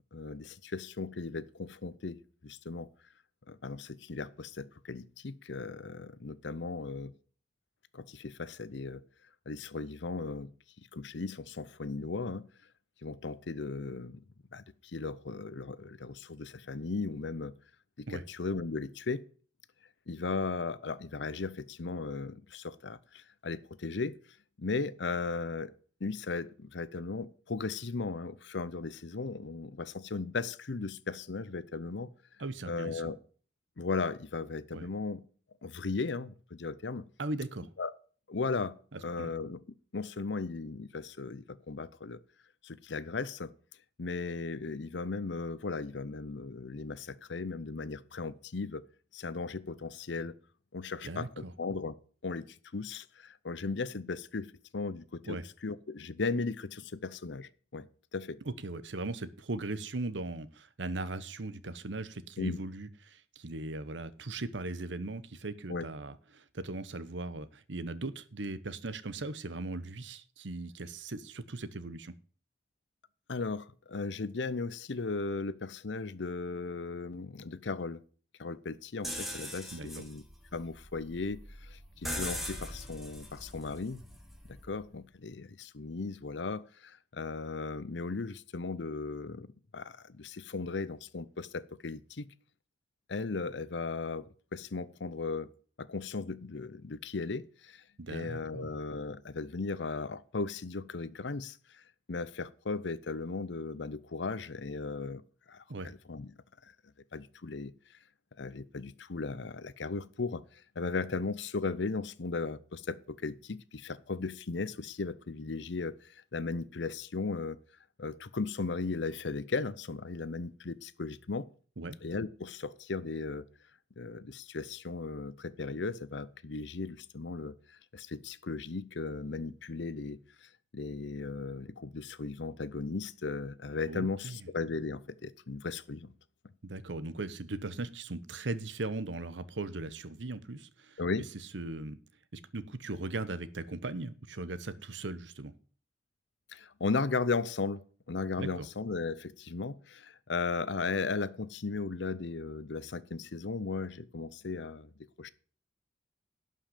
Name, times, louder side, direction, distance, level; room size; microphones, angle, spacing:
voice 1, 0.1-2.9 3.5-7.1 7.9-9.0 9.5-10.5 10.9-12.4 13.0-14.2 14.5-14.6 14.9-17.5 18.1-19.2 20.1-24.2 24.6-25.7 26.0-32.1 32.7-33.2 33.8-35.2 35.6-37.0 37.8-37.9 38.3-38.8 39.0-39.6 39.9-42.2 42.6-43.5 44.0-48.8 49.1-50.4 50.7-52.0 52.2-57.9 58.1-58.4 62.4-62.6 65.7-65.9 73.3-78.0 78.4-80.2 80.5-84.0 84.5-89.5 89.7-92.3 93.1-94.3 94.5-95.5 95.8-101.8 102.1-105.2 105.5-106.3 107.1-107.7 108.4-117.6 118.0-121.5 122.0-123.4 124.0-127.5 127.9-136.1 141.0-141.2 146.5-147.8 148.1-154.9 155.2-155.3, left 4 dB, 75° left, 0.7 m, -36 dB
voice 2, 32.4-33.0 34.7-34.9 37.2-37.7 38.9-39.3 51.0-51.5 55.2-55.4 58.5-72.1 79.7-80.0 98.0-98.8 105.7-105.9 121.8-122.0 133.9-134.4 136.6-141.0 141.5-142.0 142.3-145.5 148.4-148.7, right 2 dB, 85° right, 1.0 m, -39 dB
sound 1, 79.0-84.8, equal, ahead, 2.0 m, -41 dB
11.5 x 5.6 x 7.3 m
head